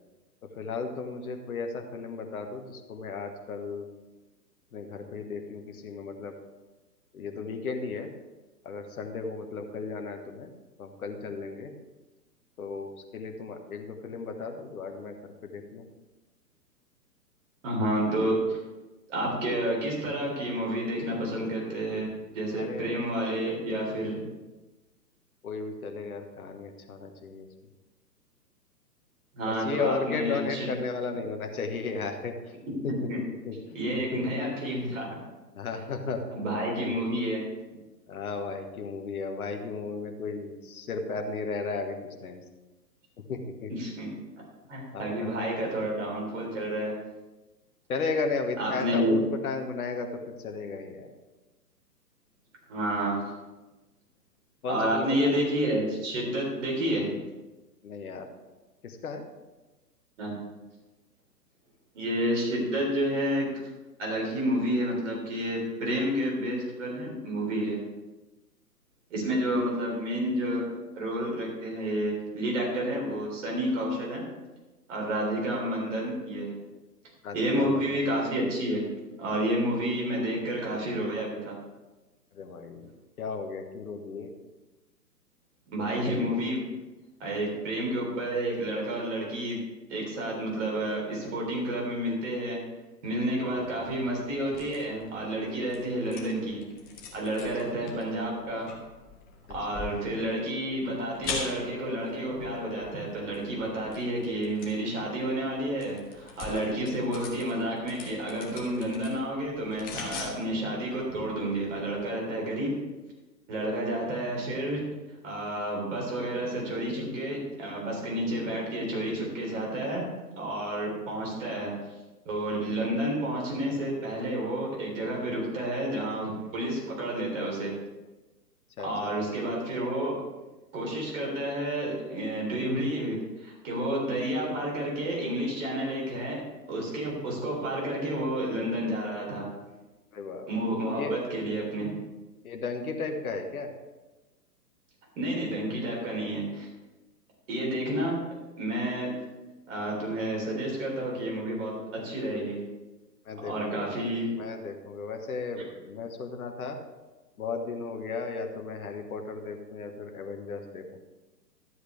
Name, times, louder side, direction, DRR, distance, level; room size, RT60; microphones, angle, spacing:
voice 1, 0.6-3.9 4.7-6.3 7.1-8.1 8.6-10.5 10.8-11.7 12.6-15.8 22.5-23.0 23.4-23.5 25.4-27.5 29.5-32.5 32.8-33.0 33.5-33.8 34.1-34.2 35.5-36.2 36.8-37.0 38.1-42.4 43.2-43.7 44.9-45.3 47.9-51.1 54.6-55.4 57.8-58.3 58.8-59.2 69.3-69.6 77.2-78.0 82.3-82.9 83.2-84.3 93.6-93.8 97.4-97.7 99.7-99.8 106.5-107.0 128.8-129.1 140.1-140.5 140.9-141.1 142.4-143.7 153.2-153.9 154.3-156.8 157.4-161.0, left 4 dB, 60° left, 5 dB, 1.4 m, -35 dB
voice 2, 17.6-18.6 19.1-22.1 22.3-24.2 29.3-30.7 33.1-33.2 33.7-35.1 36.3-37.4 43.7-44.1 44.7-46.9 48.6-49.2 52.7-53.2 54.7-57.1 60.2-60.3 61.9-63.6 64.0-67.8 69.1-70.6 71.0-74.3 74.9-76.6 77.3-78.8 79.2-81.5 85.7-86.6 87.2-89.6 89.9-92.6 93.0-96.6 97.1-98.7 99.5-112.7 113.5-114.8 115.2-120.0 120.4-121.7 122.3-127.7 128.8-130.1 130.7-136.4 136.7-139.5 140.5-141.9 145.2-146.7 147.5-148.2 148.6-149.1 149.7-152.6 153.4-154.3, right 1 dB, 45° right, -2 dB, 3.8 m, -30 dB
industrial skipbin chainlinks, 93.5-112.0, left 4 dB, 15° left, 1.4 m, -43 dB
12.5 x 7.9 x 3.4 m, 1.1 s
figure-of-eight pair, 125°, 50 cm